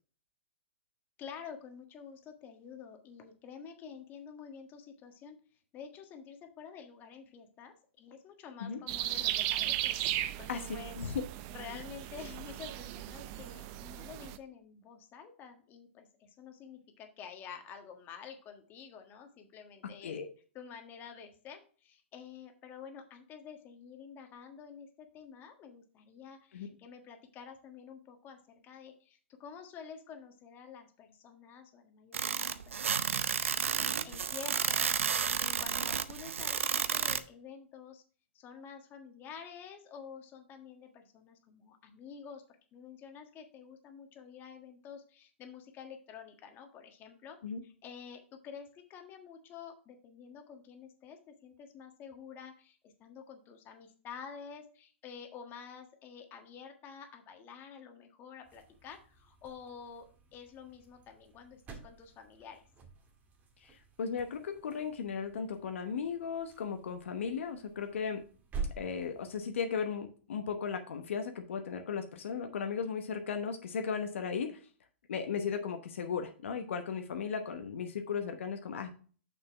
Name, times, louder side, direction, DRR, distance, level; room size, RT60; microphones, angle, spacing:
voice 1, 1.2-5.4 5.7-10.0 10.4-11.0 11.5-20.2 20.5-33.2 33.7-38.0 38.3-42.4 42.7-47.4 47.6-62.7, left 7 dB, 30° left, 5 dB, 1.5 m, -49 dB
sound 1, 8.9-14.4, right 14 dB, 40° right, 0.6 m, -36 dB
voice 2, 10.5-11.1 20.0-20.2 26.5-26.7 47.4-47.6 63.6-68.2 68.8-74.6 75.1-79.0, left 6 dB, 70° left, 6 dB, 1.0 m, -36 dB
sound 2, 32.1-37.2, right 7 dB, 80° right, 0.6 m, -31 dB
sound 3, 58.4-69.6, right 4 dB, 25° right, 1.6 m, -48 dB
6.7 x 5.8 x 3.4 m, 0.40 s
hypercardioid pair, 120°, 7 cm